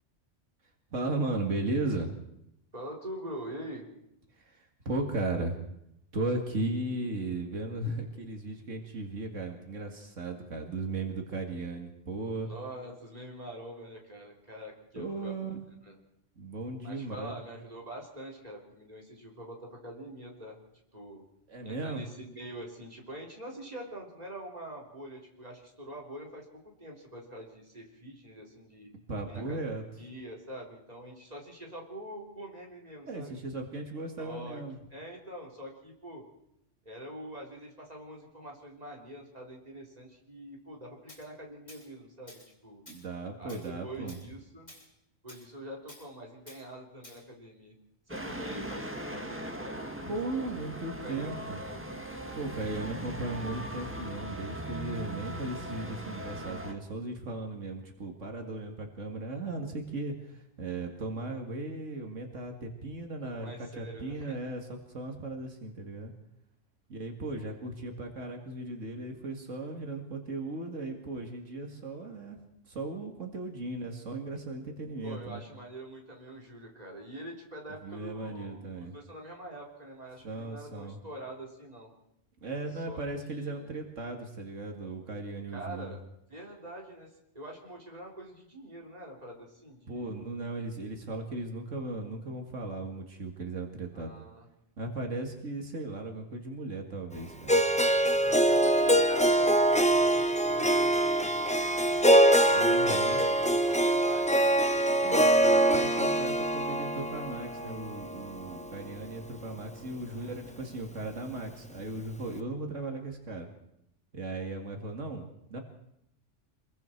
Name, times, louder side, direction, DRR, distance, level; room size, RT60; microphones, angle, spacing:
voice 1, 0.9-2.1 4.4-5.6 6.1-12.5 15.0-15.7 16.4-17.3 21.5-22.0 29.1-29.8 33.1-34.8 42.9-44.2 50.1-51.6 52.3-66.1 66.9-72.4 72.7-75.4 77.8-78.9 80.2-81.0 82.4-86.0 89.9-94.1 94.8-97.6 102.5-103.2 105.0-113.5 114.1-115.6, right 2 dB, 85° right, 3 dB, 2.4 m, -36 dB
voice 2, 2.7-3.9 12.4-15.5 15.8-16.0 16.8-20.6 20.9-21.2 21.6-28.9 29.3-29.6 30.0-33.3 34.2-34.6 34.9-36.3 36.8-42.8 43.4-44.7 45.2-47.7 48.1-50.5 51.0-51.8 63.2-64.4 75.0-81.9 82.7-83.1 83.3-83.8 85.5-86.0 86.3-90.2 93.9-94.5 98.2-105.0 110.1-110.6, right 1 dB, 30° right, -1 dB, 4.3 m, -45 dB
Tools, 41.1-41.3 41.7-41.9 42.3-42.5 42.9-43.1 43.5-43.7 44.1-44.3 44.7-44.9 45.3-45.5 45.9-46.1 46.5-46.6 47.0-47.2, left 1 dB, 35° left, 3.6 m, -52 dB
sound 1, 48.1-56.7, right 1 dB, 10° right, 1.7 m, -39 dB
Harp, 97.5-109.6, right 1 dB, 5° left, 0.9 m, -24 dB
27.0 x 22.0 x 4.6 m, 0.80 s
omnidirectional pair, 1.3 m